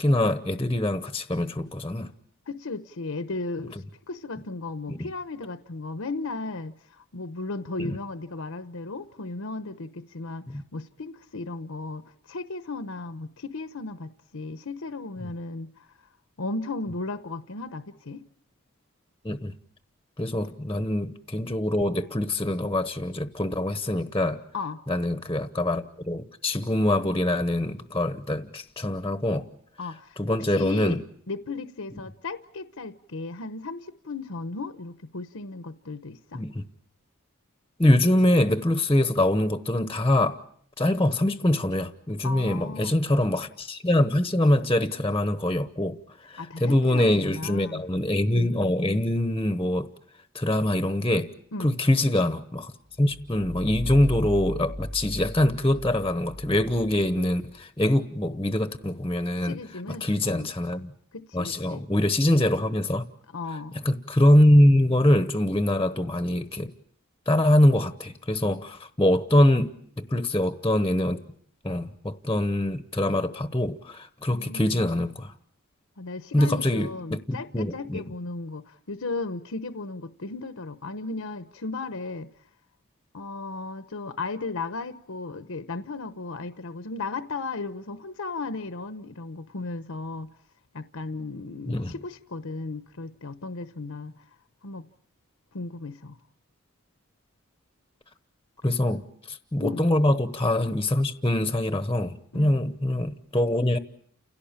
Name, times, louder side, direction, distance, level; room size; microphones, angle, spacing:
voice 1, 0.0-2.1 4.9-5.0 7.8-7.9 10.5-10.6 19.2-19.5 20.2-24.4 24.9-29.5 30.2-31.0 36.3-36.5 37.8-40.4 40.8-46.0 46.3-49.9 50.3-51.3 51.6-52.7 53.0-59.6 59.9-60.9 61.3-63.0 63.8-66.7 67.3-71.2 71.6-75.3 76.3-78.0 91.7-91.9 98.6-103.8, left 1 dB, 15° left, 1.0 m, -24 dB
voice 2, 2.5-15.9 16.4-18.2 24.5-24.8 29.8-31.0 31.3-36.4 42.2-43.0 46.4-47.8 51.5-51.8 59.4-60.5 61.1-61.8 63.3-63.8 74.3-74.8 76.0-82.3 83.1-90.3 90.7-94.1 94.6-94.9 95.5-96.2 99.6-99.8 102.3-102.6, left 3 dB, 65° left, 1.0 m, -35 dB
sound 1, 52.9-57.6, equal, 55° right, 1.7 m, -37 dB
30.0 x 17.0 x 8.9 m
head